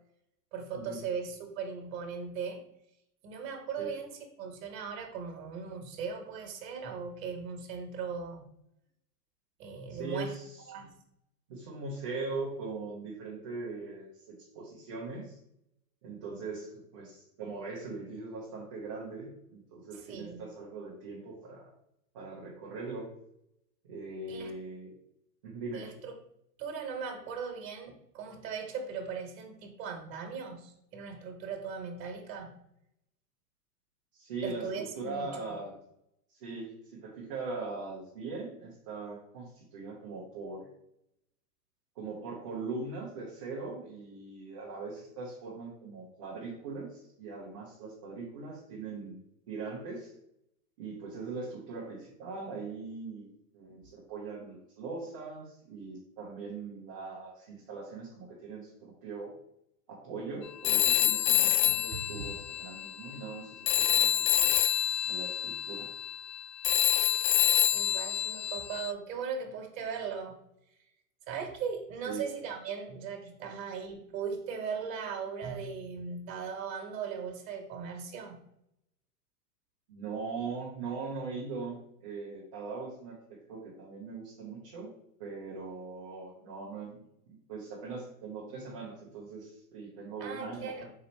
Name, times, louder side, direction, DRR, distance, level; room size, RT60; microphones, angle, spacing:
voice 1, 0.5-2.6 3.2-8.4 9.6-10.3 10.6-10.9 19.9-20.4 24.3-24.5 25.7-26.1 26.6-32.5 34.4-35.3 53.7-53.8 61.4-62.3 67.7-70.4 71.3-78.4 90.2-90.9, right 6 dB, 55° right, 3 dB, 1.2 m, -38 dB
voice 2, 9.9-10.5 11.5-15.4 16.0-21.7 22.1-23.1 23.8-24.9 25.4-25.9 34.1-35.8 36.3-40.7 42.0-49.2 49.5-50.1 50.8-59.4 59.9-64.5 65.0-65.9 72.0-72.2 73.4-73.5 79.9-84.9 85.2-90.7, right 4 dB, 20° right, -4 dB, 0.4 m, -41 dB
Telephone, 60.6-63.4 63.7-68.9, left 12 dB, 80° left, 0.5 m, -27 dB
4.0 x 2.8 x 4.3 m, 0.77 s
hypercardioid pair, 150°, 49 cm